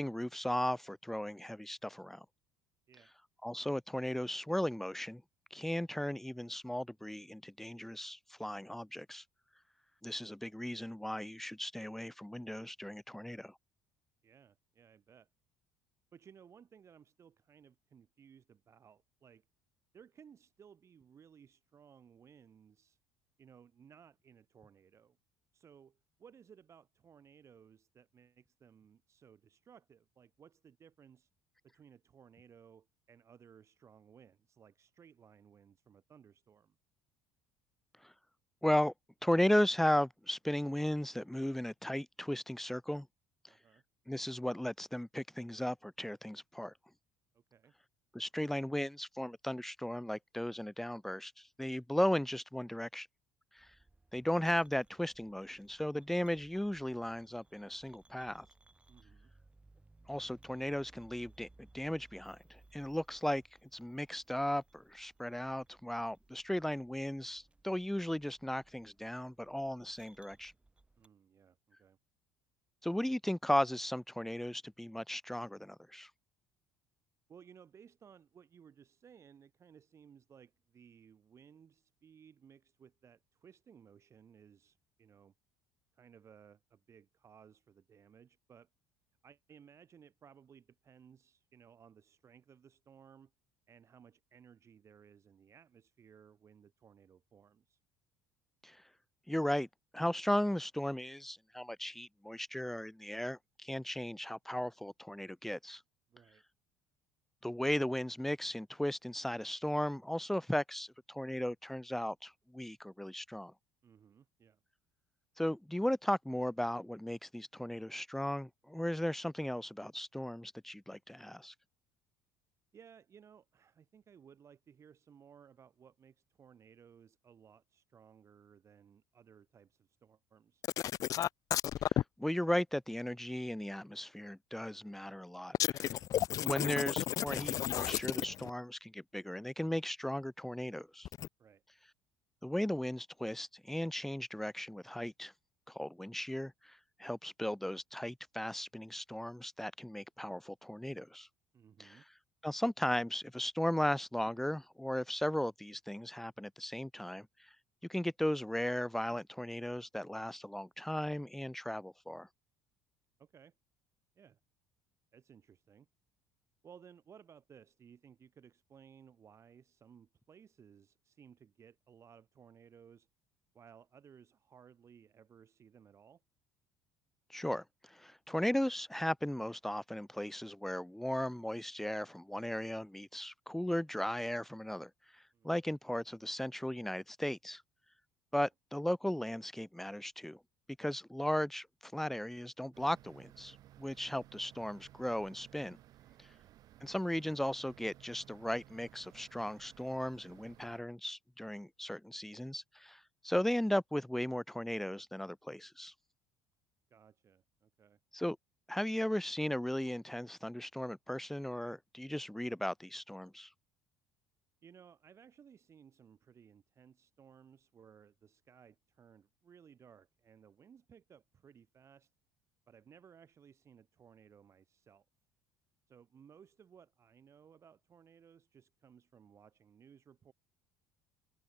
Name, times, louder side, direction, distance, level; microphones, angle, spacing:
voice 1, 0.0-2.3 3.4-5.2 5.5-9.2 10.0-13.5 38.0-38.1 38.6-38.9 39.2-43.1 44.1-46.7 48.1-53.1 53.5-53.7 54.1-58.5 60.1-63.4 63.7-70.5 72.8-76.1 98.6-98.8 99.3-99.7 99.9-105.8 107.4-113.5 115.4-121.5 131.8-131.9 132.2-136.0 136.4-141.1 142.4-145.3 145.7-151.3 151.8-152.0 152.4-157.3 157.9-162.3 177.3-187.6 188.3-190.4 190.8-195.8 196.8-205.9 208.1-208.4 208.7-213.5, left 1 dB, 5° left, 0.7 m, -36 dB
voice 2, 14.2-15.3 16.1-19.4 19.9-23.0 23.4-25.2 25.5-31.3 31.6-36.7 43.5-43.8 47.3-47.7 58.9-59.3 71.0-72.0 77.3-85.3 85.9-88.7 89.2-93.3 93.7-97.8 106.1-106.4 113.8-114.6 122.7-130.6 141.4-141.6 151.5-152.0 163.2-163.5 164.1-164.4 165.1-165.9 166.6-173.1 173.5-176.2 185.3-185.5 196.1-196.5 206.9-208.0 214.6-222.1 222.7-225.0 225.9-230.3, right 7 dB, 40° right, 3.2 m, -60 dB
sound 1, 53.6-71.1, right 2 dB, 15° right, 6.2 m, -65 dB
sound 2, 130.6-132.0 135.5-138.5 141.0-141.3, left 11 dB, 50° left, 0.8 m, -33 dB
sound 3, 192.7-200.8, right 13 dB, 60° right, 3.6 m, -59 dB
hypercardioid pair, 75°, 7 cm